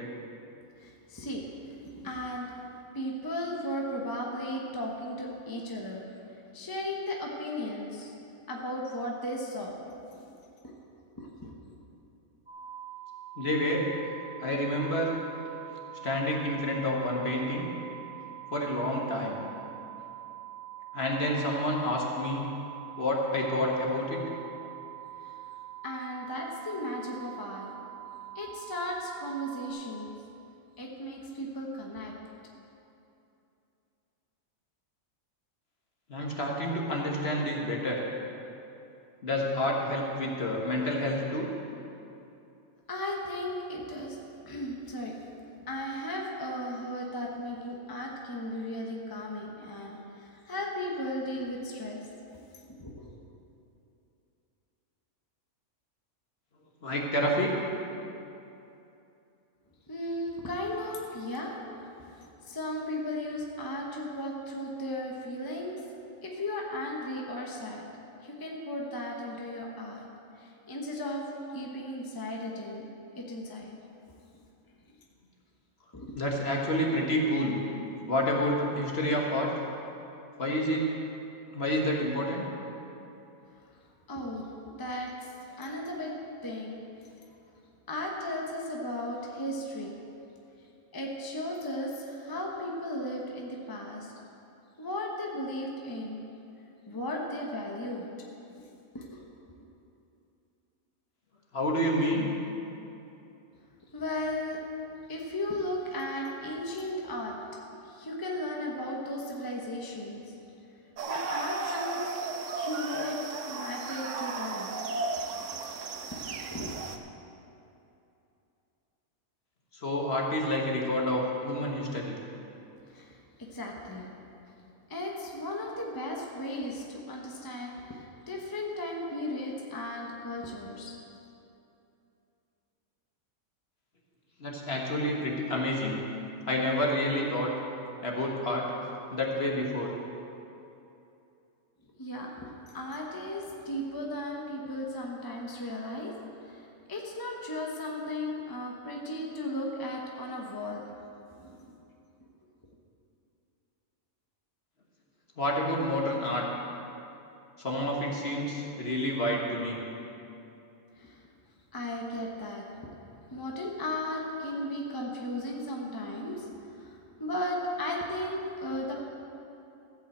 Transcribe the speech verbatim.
See, and people were probably talking to each other, sharing their opinions about what they saw. They were, I remember standing in front of one painting for a long time, and then someone asked me what I thought about it. And that's the magic of art. It starts conversations, it makes people connect. I'm starting to understand this better. Does art help with uh, mental health too? I think it does. Sorry. I have uh, heard that making art can be really calming and help people deal with stress. Like therapy? Hmm, kind of, yeah. Some people use art to walk through their feelings. If you are angry or sad, you can put that into your art instead of keeping inside it, in, it inside. That's actually pretty cool. What about history of art? Why is it? Why is that important? Oh, that's another big thing. Art tells us about history. It shows us how people lived in the past, what they believed in, what they valued. How do you mean? Well, if you look at ancient art, you can learn about those civilizations. The art shows human mattered to them. So art is like a record of human history. Exactly. It's one of the best ways to understand different time periods and cultures. That's actually pretty amazing. I never really thought about art that way before. Yeah, art is deeper than people sometimes realize. It's not just something uh, pretty to look at on a wall. What about modern art? Some of it seems really wide to me. I get that. Modern art can be confusing sometimes, but I think uh, the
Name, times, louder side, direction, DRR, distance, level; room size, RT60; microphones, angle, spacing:
voice 1, 0.8-2.7 2.9-6.1 6.5-8.1 8.5-10.3 10.6-10.9 11.2-11.5 25.2-25.4 25.8-27.7 28.3-30.1 30.8-32.1 42.9-45.2 45.6-52.0 52.6-53.1 59.9-61.6 62.0-62.2 62.4-65.8 66.2-67.8 68.2-70.1 70.4-71.3 71.5-72.9 73.1-73.7 75.9-76.2 84.1-84.5 84.8-86.9 87.3-87.4 87.9-89.9 90.9-94.1 94.8-96.3 96.9-98.1 98.5-98.7 98.9-99.2 99.5-99.6 103.9-104.6 105.1-107.4 107.8-110.2 111.1-112.1 112.5-113.2 113.5-114.7 115.4-115.7 116.1-116.7 122.9-124.1 124.9-131.0 142.0-146.1 146.4-150.9 151.4-151.7 161.0-161.2 161.7-162.7 163.1-169.1, left 1 dB, 15° left, -1 dB, 1.0 m, -36 dB
sound 1, 12.5-29.7, right 14 dB, 20° right, 1.5 m, -44 dB
voice 2, 13.4-13.8 14.4-15.2 16.0-17.7 18.5-19.4 20.9-22.4 23.0-24.2 36.1-38.0 39.2-41.5 56.8-57.6 76.2-77.6 78.1-79.5 80.4-80.9 81.5-82.4 101.5-102.3 119.7-122.2 134.4-136.0 136.5-137.5 138.0-138.7 139.1-139.9 155.4-156.4 157.6-159.8, left 1 dB, 50° left, -1 dB, 1.6 m, -29 dB
sound 2, 111.0-117.0, right 4 dB, 65° right, 1.1 m, -35 dB
14.5 x 5.6 x 7.8 m, 2.8 s
omnidirectional pair, 1.4 m